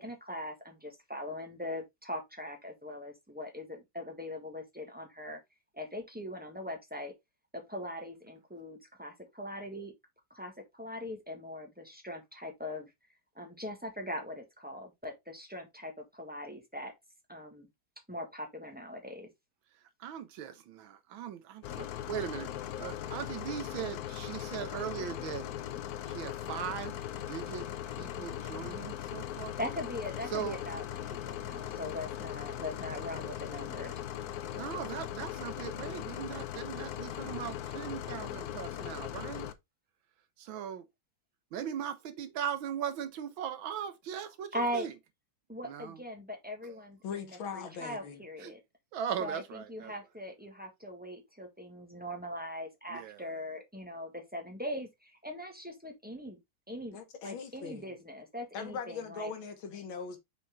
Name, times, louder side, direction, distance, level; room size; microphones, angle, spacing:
voice 1, 0.0-5.4 5.7-7.1 7.5-9.9 10.3-12.9 13.3-16.9 17.3-17.7 18.1-19.3 29.6-34.0 44.5-44.9 45.5-48.6 49.2-56.4 56.7-57.0 57.2-59.3, left 1 dB, 5° right, 1.3 m, -41 dB
voice 2, 20.0-25.5 26.1-27.7 28.0-29.5 30.3-30.6 34.5-39.5 40.4-40.9 41.5-44.9 45.6-46.0 48.4-48.5 48.9-49.9 52.9-53.2, right 9 dB, 90° right, 1.7 m, -39 dB
sound 1, 21.6-39.5, left 11 dB, 65° left, 1.0 m, -39 dB
voice 3, 47.0-48.2 56.9-57.9 58.5-60.2, left 6 dB, 90° left, 2.1 m, -40 dB
6.4 x 4.2 x 3.5 m
omnidirectional pair, 2.1 m